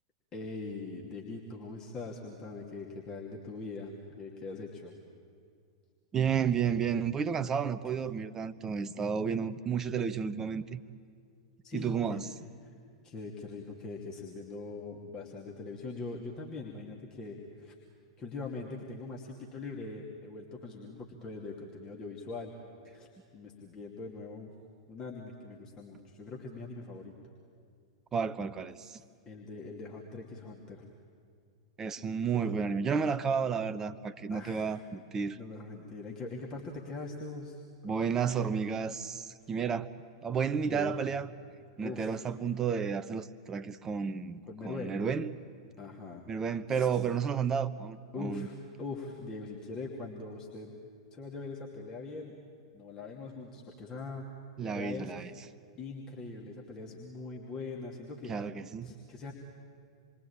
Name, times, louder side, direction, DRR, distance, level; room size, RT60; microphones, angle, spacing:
voice 1, 0.3-4.9 11.6-12.2 12.6-12.7 13.0-17.7 18.2-22.5 22.8-24.5 24.9-27.1 28.8-28.9 29.3-30.8 32.3-32.5 34.3-34.7 35.3-38.0 39.4-39.5 40.7-40.9 41.8-42.2 44.5-45.0 45.8-46.3 46.7-46.9 48.1-50.8 51.1-52.4 52.7-54.2 54.6-55.1 55.8-58.3 58.8-59.3, left 3 dB, 25° left, -1 dB, 2.7 m, -42 dB
voice 2, 6.1-10.8 11.7-12.3 28.1-29.0 31.8-35.4 37.8-39.9 40.2-41.3 41.8-44.4 44.6-45.3 46.3-48.5 54.6-55.3 58.3-58.9, right 6 dB, 20° right, 13 dB, 0.9 m, -32 dB
27.5 x 23.0 x 8.9 m, 2.3 s
figure-of-eight pair, 95°, 2 cm